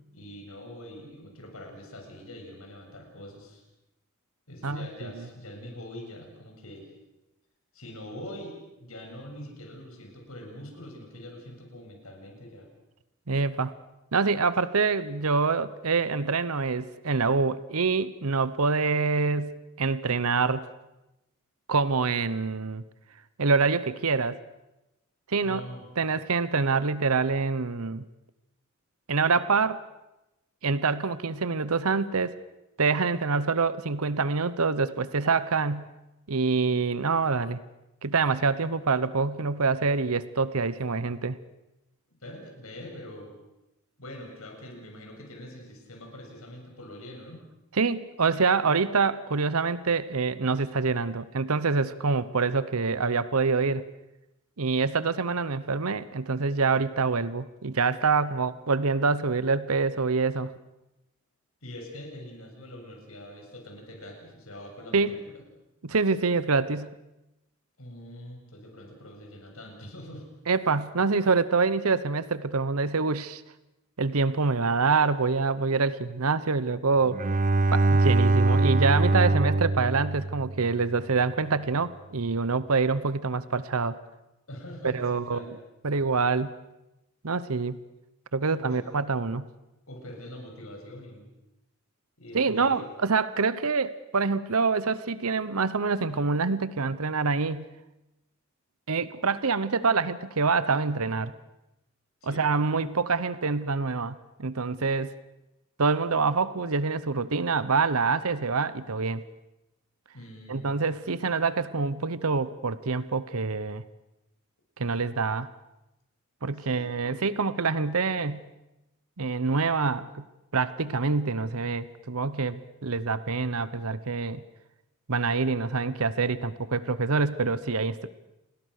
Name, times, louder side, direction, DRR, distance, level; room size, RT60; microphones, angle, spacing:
voice 1, 0.1-3.6 4.5-6.9 7.7-12.7 25.4-26.1 42.2-43.4 44.0-47.4 61.6-65.4 67.8-70.3 84.5-85.5 88.5-88.9 89.9-91.3 92.2-92.9 102.2-102.5 110.1-111.0 116.5-116.9, left 1 dB, 75° left, 2 dB, 7.2 m, -44 dB
voice 2, 4.6-5.2 13.3-13.7 14.1-20.7 21.7-22.8 23.4-24.4 25.3-25.6 26.0-28.0 29.1-29.8 30.6-32.3 32.8-35.9 36.3-37.6 38.0-41.4 47.8-53.9 54.6-60.5 64.9-65.1 65.8-66.9 70.5-73.4 74.0-77.2 77.7-84.0 84.8-85.4 85.8-86.5 87.2-87.8 88.3-89.5 92.3-97.7 98.9-101.3 102.2-105.1 105.8-109.2 110.5-113.8 114.8-115.5 116.4-118.5 119.2-120.3 120.5-124.4 125.1-128.1, right 4 dB, 85° right, 16 dB, 0.9 m, -26 dB
Bowed string instrument, 77.1-80.9, right 2 dB, 35° right, 0.8 m, -23 dB
29.5 x 21.5 x 6.6 m, 0.94 s
head